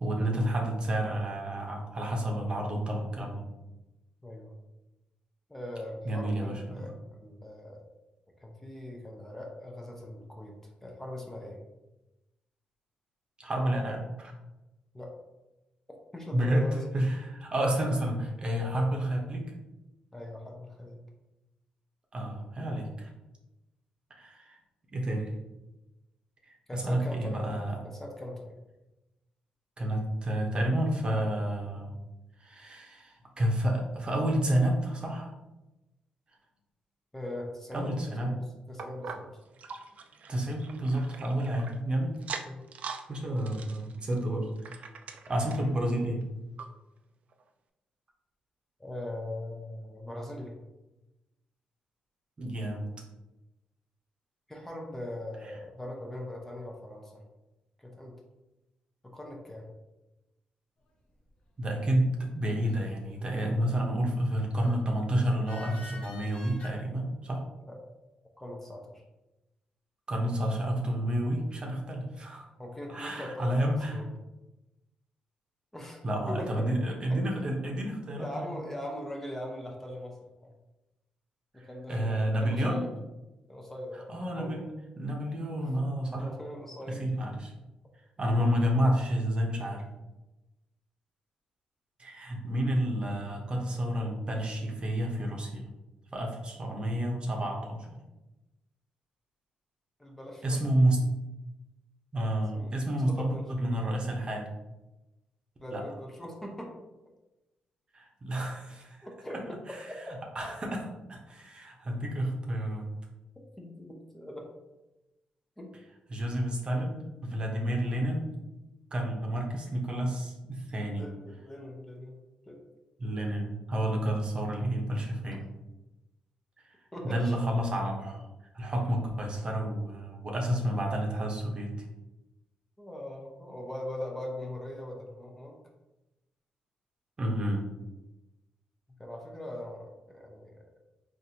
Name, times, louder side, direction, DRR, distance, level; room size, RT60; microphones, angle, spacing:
voice 1, 0.0-3.5 6.0-6.8 13.4-14.3 16.3-16.7 16.9-19.5 22.1-23.1 24.1-24.6 24.9-25.3 26.5-27.8 29.8-31.9 32.4-35.3 37.7-38.3 40.3-42.1 43.1-44.9 45.3-46.2 52.4-52.9 61.6-67.4 70.1-72.4 72.9-74.0 76.0-78.5 81.6-82.8 84.1-84.6 85.0-86.3 86.9-87.5 88.2-89.9 92.0-95.7 96.1-97.9 100.4-101.0 102.1-104.5 105.7-105.8 107.9-109.0 109.3-109.4 109.7-109.9 110.3-112.8 116.1-118.3 118.9-121.0 123.0-125.5 127.0-128.2 128.5-131.7 137.2-137.6, right 1 dB, 35° right, 0 dB, 0.8 m, -30 dB
voice 2, 4.2-4.6 5.5-7.8 8.4-10.6 10.8-11.6 14.9-15.1 16.1-16.8 20.1-21.0 26.7-27.4 27.8-28.6 37.1-37.9 38.2-39.3 42.4-42.6 48.8-50.5 54.5-57.2 57.8-58.1 59.0-59.7 67.7-67.8 68.4-69.0 72.6-74.1 75.7-76.7 77.1-77.5 78.1-80.5 81.5-82.9 83.5-84.6 86.2-87.0 100.0-100.6 102.5-103.5 105.6-106.8 109.0-109.4 113.6-114.5 115.6-115.7 119.2-119.3 121.0-122.2 122.5-122.6 125.3-125.4 126.9-127.3 132.8-135.6 139.0-140.7, left 1 dB, 10° left, 0 dB, 0.6 m, -41 dB
sound 1, 38.8-41.8 42.2-43.1 43.4-45.7 46.2-46.3 46.6-46.7 47.3-47.4, right 5 dB, 55° right, 0.3 m, -42 dB
sound 2, 62.6-63.7 64.5-64.8 65.5-66.7, left 2 dB, 45° left, 0.9 m, -48 dB
3.9 x 2.5 x 2.8 m, 1.0 s
cardioid pair, 85°, 3 cm